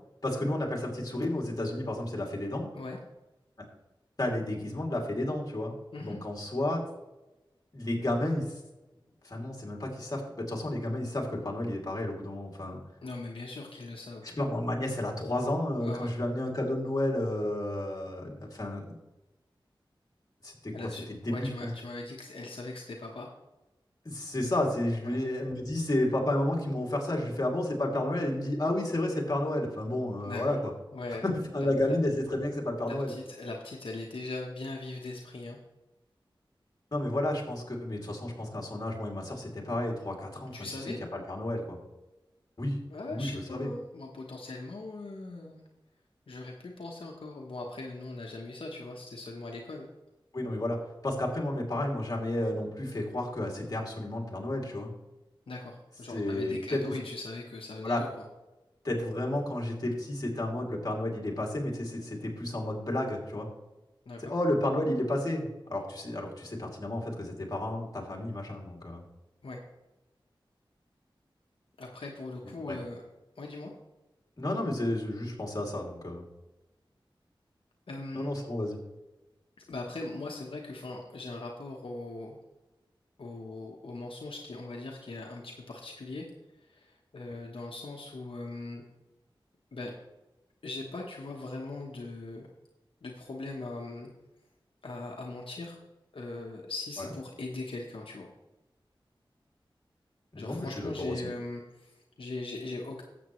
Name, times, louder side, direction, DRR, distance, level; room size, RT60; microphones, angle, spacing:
voice 1, 0.2-2.7 4.2-6.8 7.7-8.6 9.2-12.8 14.2-18.9 20.4-20.9 21.2-21.7 24.0-30.7 31.1-31.2 31.5-33.1 36.9-40.7 41.1-41.8 42.6-42.8 43.1-43.7 50.3-54.9 56.1-57.0 57.8-58.0 58.8-63.5 64.2-69.0 72.7-72.8 74.4-76.3 78.1-78.8 97.0-97.1 100.3-101.3, left 1 dB, 40° left, -1 dB, 2.7 m, -31 dB
voice 2, 13.0-14.3 15.8-16.1 20.7-23.3 25.0-25.2 30.2-30.6 30.9-31.3 31.9-32.0 32.9-35.6 40.5-41.0 42.9-45.6 46.3-49.9 55.5-58.1 64.1-64.3 69.4-69.6 71.8-73.0 73.3-73.7 77.9-78.3 79.6-82.4 83.2-86.2 86.6-88.8 89.7-89.9 90.6-92.5 93.0-94.1 94.8-95.8 96.1-98.3 100.4-103.0, left 2 dB, 80° left, -1 dB, 1.1 m, -40 dB
12.5 x 8.0 x 3.1 m, 1.0 s
wide cardioid pair, 70°, 9 cm